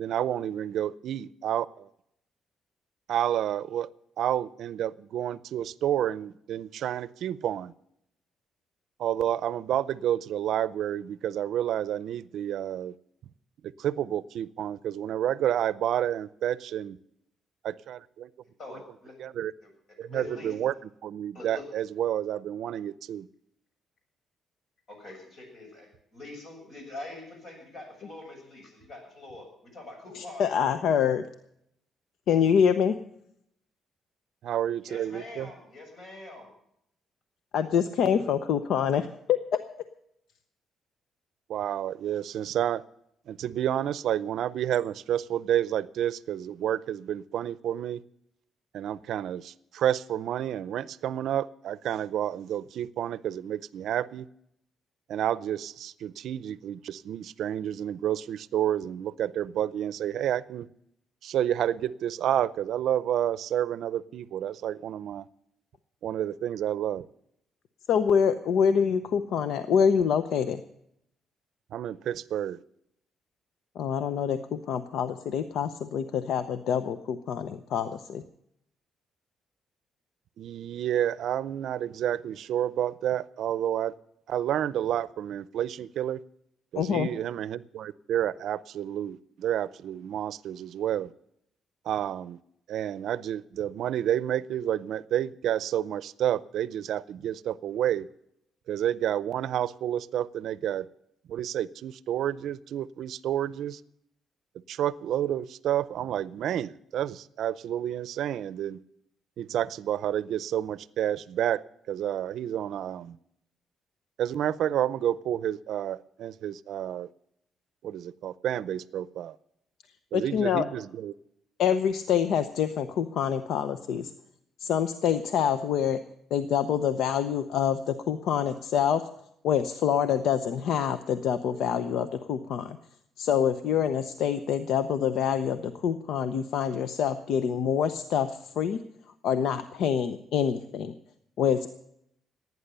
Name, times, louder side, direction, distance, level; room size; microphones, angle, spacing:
voice 1, 0.0-1.9 3.1-3.9 4.2-7.7 9.0-12.9 13.8-17.0 17.6-18.3 18.7-18.8 19.2-19.5 20.0-20.7 21.0-23.3 34.4-35.5 41.5-42.8 43.3-48.0 48.7-54.3 55.1-60.7 61.2-65.2 66.0-67.1 71.7-72.6 80.4-83.9 84.3-86.2 86.7-91.1 91.9-92.4 92.7-98.1 98.7-100.9 101.3-103.8 104.7-108.8 109.4-111.6 111.9-113.2 114.2-117.1 117.8-119.4 120.1-121.1, right 11 dB, 75° right, 0.5 m, -30 dB
voice 2, 18.6-19.2 20.1-20.5 21.3-21.6 24.9-29.5 29.7-30.8 34.8-36.5, left 2 dB, 55° left, 7.0 m, -44 dB
voice 3, 30.1-31.2 32.3-33.0 37.5-39.6 67.9-70.6 73.8-78.2 86.8-87.1 120.1-120.6 121.6-124.1 124.6-126.0 126.3-129.0 129.4-132.8 133.2-138.8 139.2-140.9 141.4-141.7, left 8 dB, 75° left, 0.7 m, -26 dB
17.0 x 9.4 x 6.8 m
cardioid pair, 90°, 0 cm